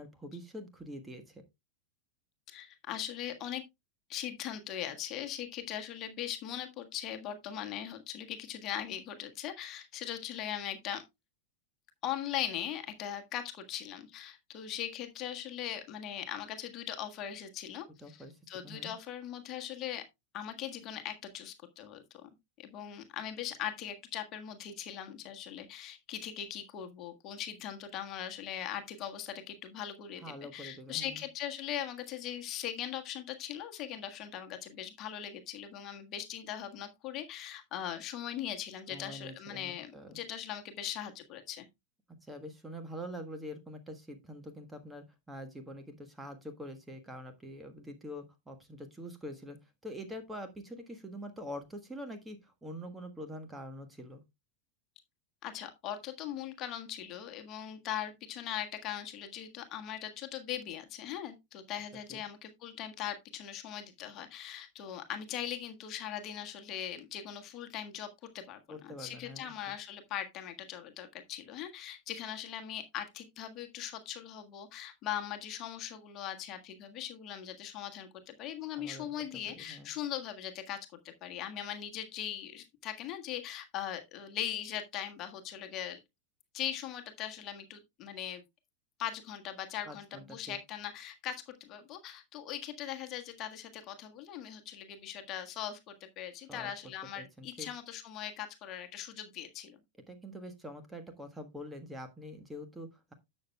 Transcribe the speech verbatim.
আর ভবিষ্যৎ ঘুরিয়ে দিয়েছে? আসলে অনেক সিদ্ধান্তই আছে। সেক্ষেত্রে আসলে বেশ মনে পড়ছে বর্তমানে হচ্ছে হলো গিয়ে কিছুদিন আগেই ঘটেছে। সেটা হচ্ছে হলো গিয়ে আমি একটা অনলাইনে একটা কাজ করছিলাম। তো সেক্ষেত্রে আসলে মানে আমার কাছে দুই টা অফার এসেছিল। দুটো অফার তো এসেছিল, দুই টা হ্যাঁ। অফারের মধ্যে আসলে আমাকে যেকোনো একটা চুজ করতে হতো। এবং আমি বেশ আর্থিক একটু চাপের মধ্যেই ছিলাম যে আসলে কি থেকে কি করব? কোন সিদ্ধান্তটা আমার আসলে আর্থিক অবস্থাটাকে একটু ভালো করিয়ে দিবে। ভালো করে তো দেবে, হ্যাঁ। সেক্ষেত্রে আসলে আমার কাছে যে সেকেন্ড অপশনটা ছিল, সেকেন্ড অপশনটা আমার কাছে বেশ ভালো লেগেছিল এবং আমি বেশ চিন্তা-ভাবনা করে আ সময় নিয়েছিলাম যেটা সময় আস মানে নিয়েছিলেন, আচ্ছা। যেটা আসলে আমাকে বেশ সাহায্য করেছে। আচ্ছা, বেশ শুনে ভালো লাগলো যে এরকম একটা সিদ্ধান্ত কিন্তু আপনার আ জীবনে কিন্তু সাহায্য করেছে। কারণ আপনি আ দ্বিতীয় অপশনটা চুজ করেছিলেন। তো এটার পা পিছনে কি শুধুমাত্র অর্থ ছিল নাকি অন্য কোনো প্রধান কারণও ছিল? আচ্ছা, অর্থ তো মূল কারণ ছিল এবং তার পিছনে আরেকটা কারণ ছিল যেহেতু আমার একটা ছোট বেবি আছে, হ্যাঁ? তো দেখা আচ্ছা যায় যে ঠিক। আমাকে ফুল টাইম তার পিছনে সময় দিতে হয়। তো আমি চাইলে কিন্তু সারাদিন আসলে যেকোনো ফুল টাইম জব করতে পারব না। করতে পারবেন, সেক্ষেত্রে হ্যাঁ, আমার ঠিক। আসলে পার্ট টাইম একটা জবের দরকার ছিল, হ্যাঁ? যেখানে আসলে আমি আর্থিকভাবেও একটু সচ্ছল হব বা আমার যে সমস্যাগুলো আছে আর্থিকভাবে সেগুলো আমি যাতে সমাধান করতে পারি এবং আমি সমাধান সময় করতে দিয়ে পারি, হ্যাঁ। সুন্দরভাবে যাতে কাজ করতে পারি। আমি আমার নিজের যেই থাকে না যে আ leisure টাইম বা হচ্ছে হলো গিয়ে যেই সময়টাতে আসলে আমি একটু মানে পাঁচ ঘন্টা বা চার পাঁচ ঘন্টা ঘন্টা বসে ঠিক। একটানা কাজ করতে পারবো। তো ওই ক্ষেত্রে দেখা যায় যে তাদের সাথে কথা বলে আমি হচ্ছে হলো গিয়ে বিষয়টা সলভ করতে পেরেছি। তারা সলভ আসলে করতে আমার পেরেছেন, ঠিক। ইচ্ছামত সময়ে কাজ করার একটা সুযোগ দিয়েছিল। এটা কিন্তু বেশ চমৎকার একটা কথা বললেন যে আপনি যেহেতু আ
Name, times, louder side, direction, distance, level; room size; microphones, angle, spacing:
voice 1, 0.0-1.4 18.0-18.3 18.6-18.9 30.2-31.2 38.9-40.2 42.3-49.6 49.8-54.2 62.1-62.2 68.7-69.5 78.8-79.1 79.6-79.9 89.8-90.6 96.4-96.7 97.2-97.7 100.1-103.1, equal, 10° right, 1.4 m, -45 dB
voice 2, 2.5-3.6 4.1-11.0 12.0-20.0 20.3-22.3 22.6-41.7 55.4-68.1 68.3-80.8 81.0-86.0 86.5-88.4 89.0-99.8, left 10 dB, 35° left, 1.5 m, -40 dB
12.0 x 7.4 x 2.3 m
figure-of-eight pair, 90°, 0 cm